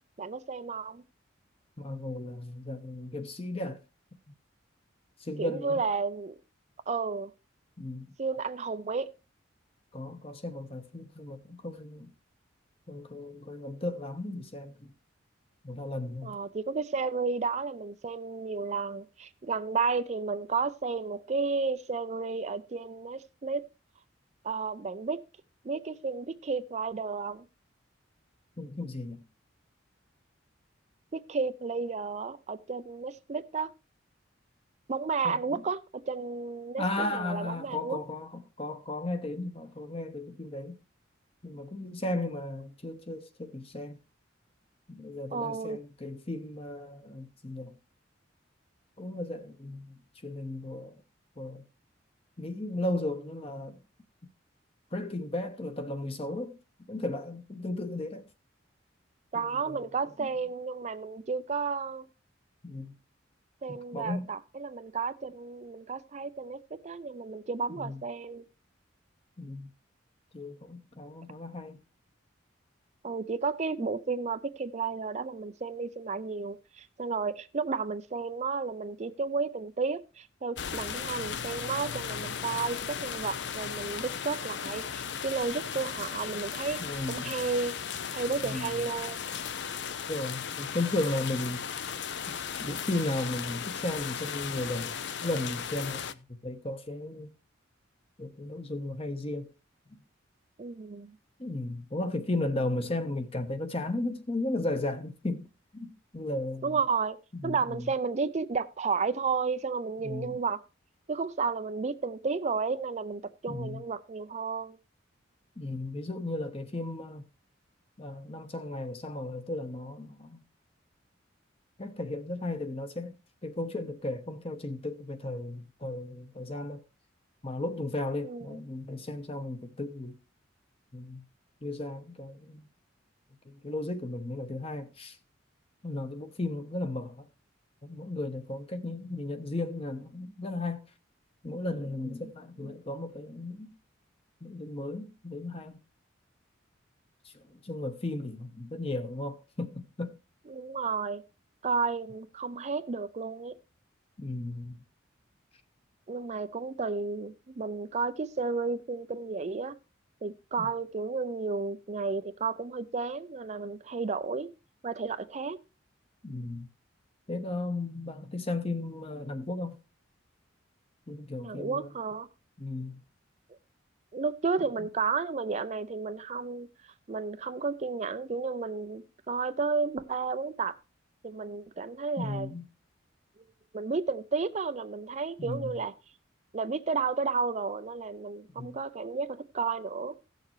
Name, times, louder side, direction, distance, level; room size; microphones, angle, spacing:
voice 1, 0.2-1.0 5.4-6.4 6.9-7.3 8.2-9.1 16.2-23.6 24.4-25.2 25.6-27.5 31.1-33.7 34.9-38.0 45.3-45.8 59.3-62.0 63.6-68.5 73.0-87.8 88.1-89.2 100.6-101.2 106.6-107.2 107.4-110.6 111.1-114.8 128.2-128.6 142.2-142.3 142.6-142.7 150.5-151.2 151.6-153.6 156.1-159.8 160.2-164.5 164.8-165.6 171.4-172.3 174.1-180.7 181.2-182.5 183.7-186.0 186.5-190.2, right 4 dB, 35° right, 0.4 m, -32 dB
voice 2, 1.8-3.8 5.2-5.8 7.8-8.1 9.9-12.1 12.9-14.9 15.6-16.3 28.6-29.2 35.2-35.4 36.8-40.8 41.4-44.0 44.9-47.7 49.0-51.0 51.4-51.6 52.4-53.8 54.9-56.5 56.9-58.2 59.3-59.8 60.2-60.3 62.6-62.9 63.7-64.2 67.8-68.0 69.4-69.7 70.3-71.8 86.8-87.3 88.4-88.9 90.1-91.6 92.3-97.3 98.2-99.5 101.4-105.5 105.7-106.8 107.4-107.9 110.0-110.4 113.5-113.8 115.6-117.3 118.0-120.4 121.8-123.2 123.4-126.8 127.4-130.2 130.9-131.2 131.6-132.7 133.5-135.2 135.8-137.3 137.8-140.8 141.4-143.7 144.4-145.8 147.2-150.1 154.2-154.8 160.6-160.7 166.2-166.7 167.3-169.8 171.1-171.9 172.6-173.0 174.8-174.9 182.2-182.6 185.4-185.7 188.6-188.8, left 2 dB, 30° left, 0.9 m, -35 dB
sound 1, 80.6-96.1, left 7 dB, 60° left, 0.5 m, -36 dB
16.0 x 6.6 x 3.1 m
head